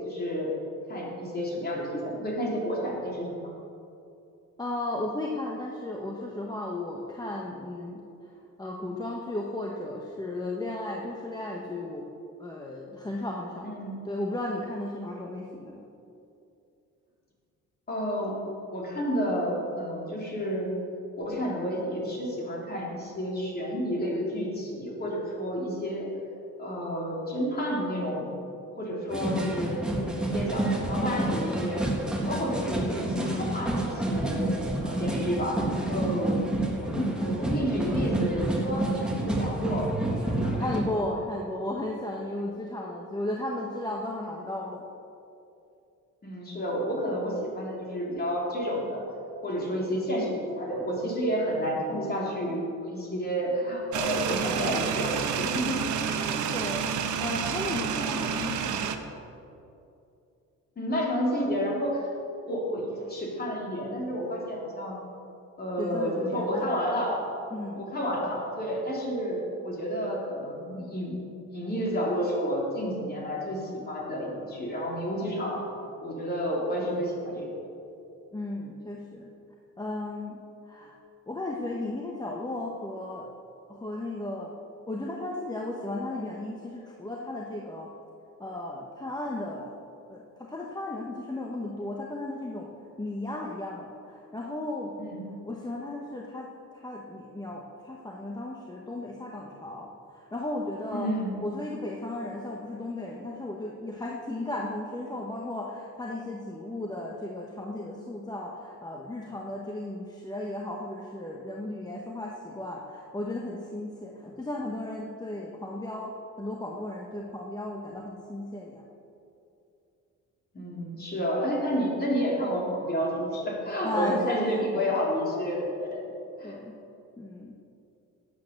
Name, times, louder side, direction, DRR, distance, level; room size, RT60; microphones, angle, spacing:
voice 1, 0.1-0.5 0.9-3.5 13.6-14.0 17.9-18.4 18.7-20.7 21.2-26.1 26.6-28.3 28.7-29.8 30.2-31.8 32.3-36.4 36.8-36.9 37.2-40.6 46.2-49.1 49.4-56.2 60.8-62.1 62.4-65.0 65.6-67.2 67.8-71.2 71.5-75.7 76.0-77.5 95.0-95.3 100.9-101.4 120.5-126.0 126.4-126.6, equal, 30° left, -3 dB, 3.1 m, -30 dB
voice 2, 4.6-8.0 8.6-12.0 12.4-13.7 14.0-15.9 36.9-37.2 40.6-44.9 56.0-59.0 65.8-66.8 67.5-67.8 78.3-79.3 79.8-80.4 80.7-80.9 81.3-83.3 83.7-84.6 84.9-87.9 88.4-89.7 90.1-92.7 93.0-94.9 95.5-101.1 101.4-118.8 123.8-124.8 126.4-126.8 127.2-127.5, left 1 dB, 15° left, -1 dB, 1.0 m, -35 dB
sound 1, 29.1-40.8, right 1 dB, 5° right, 1.6 m, -29 dB
sound 2, 53.9-59.0, right 7 dB, 75° right, 1.0 m, -29 dB
12.0 x 8.7 x 6.5 m, 2.7 s
cardioid pair, 140°, 30 cm